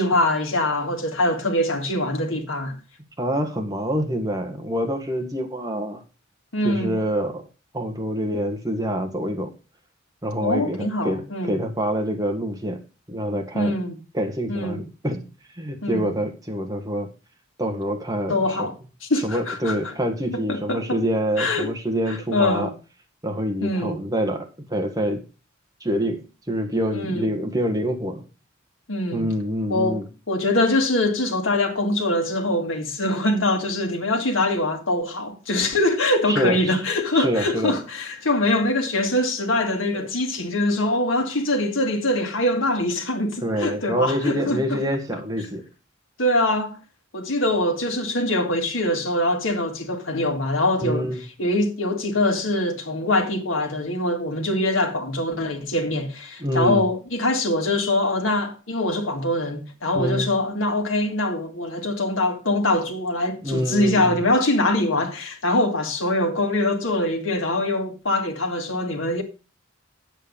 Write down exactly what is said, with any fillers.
计划一下，或者他有特别想去玩的地方？他很忙现在，我倒是计划就嗯，是澳洲这边自驾走一走，然后我也哦，给他给挺好，给他嗯发了这个路线，让他看嗯感兴趣哪里。嗯结果他嗯，结果他说到时候看什都好，什么对，看具体什么时间什么时间出嗯发，然后以及看我们嗯在哪儿再再决定，就是比较嗯。灵比较灵活。嗯，嗯嗯嗯。我我觉得就是自从大家工作了之后，每次问到就是你们要去哪里玩都好，就是都是的，可以的，是是的，是的。就没有那个学生时代的那个激情，就是说哦，我要去这里这里这里，还有那里这样子，对，主要对吧？没时间没时间想这些。对啊，我记得我就是春节回去的时候，然后见了几个朋友嘛，然后有嗯有一有几个是从外地过来的，因为我们就约在广州那里见面。然嗯后一开始我就是说，哦，那因为我是广东人，然后我就嗯说，那 OK，那我我来做中道东道主，我来组织一下，你们嗯要去哪里玩？然后我把所有攻略都做了一遍，然后又发给他们说，你们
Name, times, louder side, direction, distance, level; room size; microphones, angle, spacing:
voice 1, 0.0-2.8 6.5-7.0 10.4-11.6 13.5-14.0 14.5-14.8 15.8-16.1 18.3-18.7 19.0-19.8 20.3-21.0 21.4-21.7 22.1-22.7 23.6-24.0 26.9-27.3 28.9-29.3 29.7-30.0 30.3-44.8 46.2-46.8 47.1-51.1 51.4-69.2, left 1 dB, 75° left, 1.8 m, -23 dB
voice 2, 3.2-6.0 6.6-7.5 7.7-9.5 10.2-12.8 13.1-13.8 14.1-15.2 15.5-17.1 17.6-18.7 19.2-22.7 23.2-25.2 25.8-28.2 29.1-30.1 36.3-36.8 37.1-37.7 39.9-40.1 43.4-45.7 50.8-51.2 56.4-56.8 59.9-60.3 63.4-64.2, equal, 20° right, 1.5 m, -26 dB
9.0 x 7.7 x 5.2 m
head